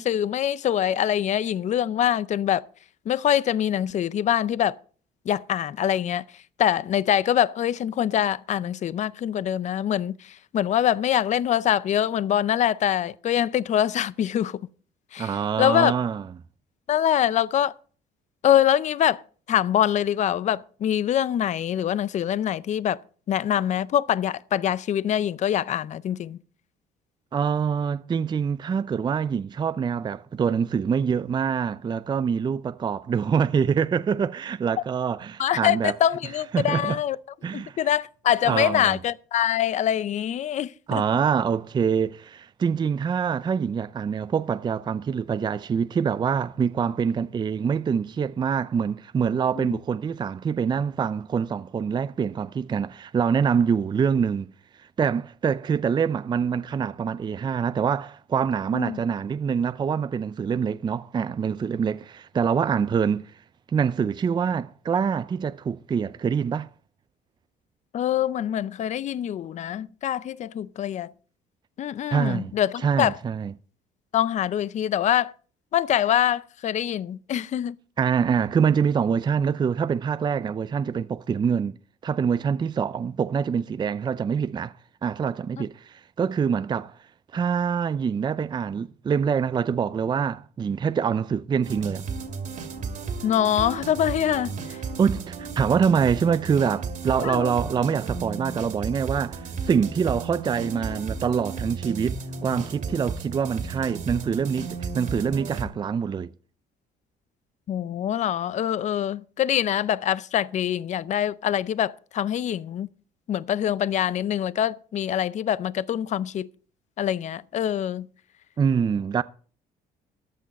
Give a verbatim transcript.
สือไม่สวยอะไรเงี้ยหญิงเรื่องมากจนแบบไม่ค่อยจะมีหนังสือที่บ้านที่แบบอยากอ่านอะไรเงี้ยแต่ในใจก็แบบเฮ้ยฉันควรจะอ่านหนังสือมากขึ้นกว่าเดิมนะเหมือนเหมือนว่าแบบไม่อยากเล่นโทรศัพท์เยอะเหมือนบอลนั่นแหละแต่ก็ยังติดโทรศัพท์อยู่ อ๋อ แล้วแบบนั่นแหละเราก็เออแล้วงี้แบบถามบอลเลยดีกว่าว่าแบบมีเรื่องไหนหรือว่าหนังสือเล่มไหนที่แบบแนะนำไหมพวกปรัชญาปรัชญาชีวิตเนี่ยหญิงก็อยากอ่านนะจริงเออจริงๆถ้าเกิดว่าหญิงชอบแนวแบบตัวหนังสือไม่เยอะมากแล้วก็มีรูปประกอบด้วยแล้วก็ๆไม่อ่านแบบ ไม่ต้องมีรูปก็ได้ไม่ต้องมีรูปก็ได้อาจจะอ่ไม่หนาเกินาไปอะไรอย่างนี้ อ่าโอเคจริงๆถ้าถ้าหญิงอยากอ่านแนวพวกปรัชญาความคิดหรือปรัชญาชีวิตที่แบบว่ามีความเป็นกันเองไม่ตึงเครียดมากเหมือนเหมือนเราเป็นบุคคลที่สามที่ไปนั่งฟังคนสองคนแลกเปลี่ยนความคิดกันอะเราแนะนำอยู่เรื่องหนึ่งแต่แต่คือแต่เล่มอ่ะมันมันขนาดประมาณ เอ ห้า นะแต่ว่าความหนามันอาจจะหนานิดนึงนะเพราะว่ามันเป็นหนังสือเล่มเล็กเนาะอ่าเป็นหนังสือเล่มเล็กแต่เราว่าอ่านเพลินหนังสือชื่อว่ากล้าที่จะถูกเกลียดเคยได้ยินปะ เออเหมือนเหมือนเคยได้ยินอยู่นะกล้าที่จะถูกเกลียดอืมอืมใช่เดี๋ยวต้องใช่แบบใช่ ลองหาดูอีกทีแต่ว่ามั่นใจว่าเคยได้ยิน อ่าอ่าคือมันจะมีสองเวอร์ชันก็คือถ้าเป็นภาคแรกเนี่ยเวอร์ชันจะเป็นปกสีน้ำเงินถ้าเป็นเวอร์ชันที่สองปกน่าจะเป็นสีแดงถ้าเราจำไม่ผิดนะอ่าถ้าเราจำไม่ผิดก็คือเหมือนกับถ้าหญิงได้ไปอ่านเล่มแรกนะเราจะบอกเลยว่าหญิงแทบจะเอาหนังสือเลี่ยนทิ้งเลยอะ เนาะทำไมอ่ะโอ้ยถามว่าทำไมใช่ไหมคือแบบเราเราเราเราไม่อยากสปอยมากแต่เราบอกง่ายๆว่าสิ่งที่เราเข้าใจมาตลอดทั้งชีวิตความคิดที่เราคิดว่ามันใช่หนังสือเล่มนี้หนังสือเล่มนี้จะหักล้างหมดเลย โหเหรอเออเออก็ดีนะแบบ abstract ดีหญิงอยากได้อะไรที่แบบทำให้หญิงเหมือนประเทืองปัญญานิดนึงแล้วก็มีอะไรที่แบบมากระตุ้นความคิดอะไรเงี้ยเอออืมได้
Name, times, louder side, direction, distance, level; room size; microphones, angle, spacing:
voice 1, 0.0-2.6 3.1-4.7 5.3-6.2 6.6-14.6 15.1-15.9 16.9-17.7 18.4-19.2 19.5-23.0 23.3-26.4 35.4-37.2 37.5-41.0 49.6-49.8 58.7-59.0 67.9-71.1 71.8-73.2 74.1-75.3 75.7-77.7 93.2-94.8 97.2-97.5 107.7-112.9 113.3-116.5 117.0-118.1, left 10 dB, 45° left, 0.5 m, -24 dB
voice 2, 15.2-16.2 27.3-35.9 36.5-37.0 37.4-37.8 38.5-39.0 40.9-54.5 55.0-63.3 63.7-66.7 72.1-72.6 72.8-73.5 78.0-81.8 82.0-84.7 85.0-87.0 87.3-92.0 95.0-106.3 118.6-119.2, right 7 dB, 25° right, 0.4 m, -25 dB
sound 1, 91.6-105.6, right 5 dB, 50° right, 2.6 m, -34 dB
14.0 x 10.0 x 4.1 m
cardioid pair, 110°, 17 cm